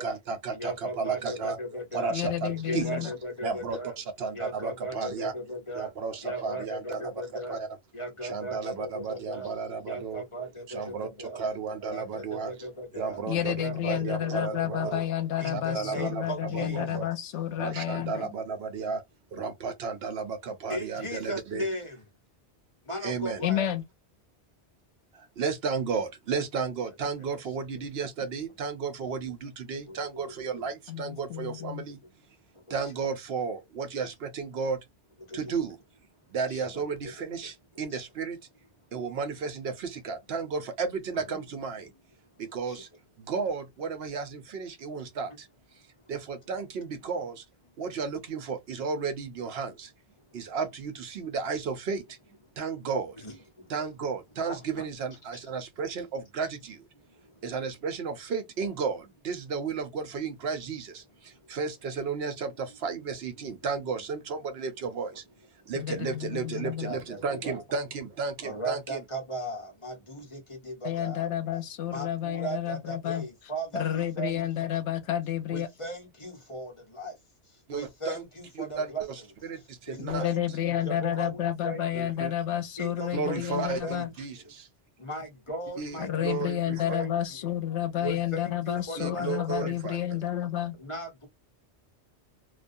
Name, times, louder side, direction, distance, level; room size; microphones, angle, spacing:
voice 1, 0.0-1.6 1.9-3.1 3.4-5.3 5.7-7.7 8.2-10.2 10.7-12.5 12.9-15.0 15.5-17.1 17.6-19.0 19.3-21.7 23.0-23.4 25.1-32.0 32.7-34.8 35.3-35.8 36.3-38.4 38.9-41.9 42.4-42.9 43.2-45.5 46.1-47.4 47.8-49.9 50.3-52.2 52.6-53.2 53.7-56.9 57.4-65.2 65.7-69.0 77.7-78.2 78.5-80.3 81.9-82.3 83.1-84.7 85.8-86.8 89.0-90.0, right 5 dB, 70° right, 0.8 m, -33 dB
voice 2, 0.5-2.2 2.5-3.9 4.3-5.9 6.2-9.5 9.9-11.4 11.8-15.0 15.4-17.1 20.7-22.1 22.8-23.7 27.7-27.8 29.9-30.0 30.5-30.7 31.4-31.7 32.5-32.7 34.0-34.1 35.3-35.5 36.5-36.8 37.9-38.0 41.3-41.4 42.7-42.8 53.2-53.7 54.4-54.9 55.3-55.4 57.0-57.4 61.4-61.6 65.6-65.7 66.6-67.6 68.4-71.3 71.9-74.7 75.5-77.2 77.4-79.0 79.9-81.9 82.8-84.4 85.0-87.5 88.0-90.2 90.8-91.3, right 1 dB, 30° left, 0.9 m, -38 dB
voice 3, 2.1-3.1 13.3-18.3 23.4-23.8 30.9-31.8 65.7-66.9 70.8-73.3 73.7-75.7 80.0-84.1 86.0-90.8, left 11 dB, 80° left, 0.9 m, -30 dB
2.3 x 2.2 x 2.5 m
omnidirectional pair, 1.2 m